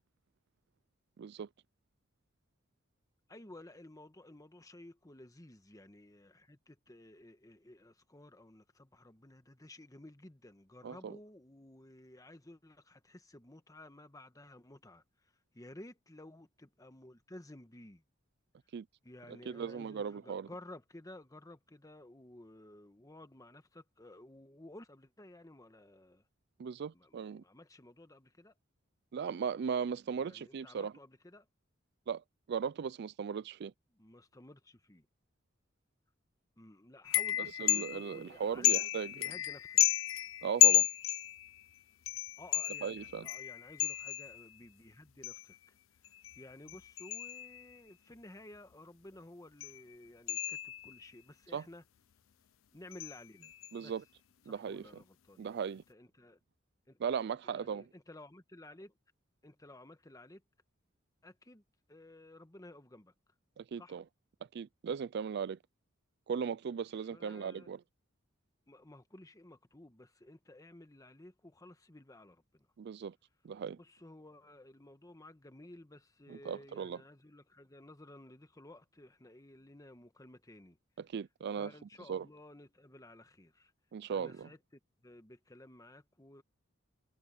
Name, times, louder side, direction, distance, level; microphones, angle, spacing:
voice 1, 1.2-1.5 10.8-11.2 18.7-18.8 19.5-20.5 26.6-27.4 29.1-30.9 32.1-32.2 32.5-33.7 37.6-39.1 40.4-40.9 42.8-43.3 51.5-51.6 53.7-54.0 54.5-54.9 55.4-55.8 57.0-57.8 63.6-64.0 64.5-65.6 66.3-67.8 72.8-73.1 73.4-73.8 76.3-77.0 81.0-81.7 82.1-82.3 83.9-84.5, right 6 dB, 55° right, 0.4 m, -37 dB
voice 2, 3.3-18.0 19.0-26.2 26.9-28.5 30.2-31.5 33.9-35.1 36.6-38.7 39.0-39.8 42.4-51.8 52.7-53.5 53.8-53.9 54.5-55.5 55.9-56.4 56.9-57.0 57.4-59.0 59.4-60.4 61.2-61.6 61.9-63.1 63.8-64.0 67.1-67.7 68.7-72.7 73.8-80.8 81.5-83.7 84.1-84.6 85.0-86.4, left 1 dB, 20° left, 1.4 m, -54 dB
sound 1, 37.1-38.2 38.6-41.6 42.1-44.5 45.2-45.5 46.0-47.7 49.6-49.8 50.3-51.1 52.9-53.2 53.4-53.8, left 13 dB, 80° left, 0.5 m, -31 dB
head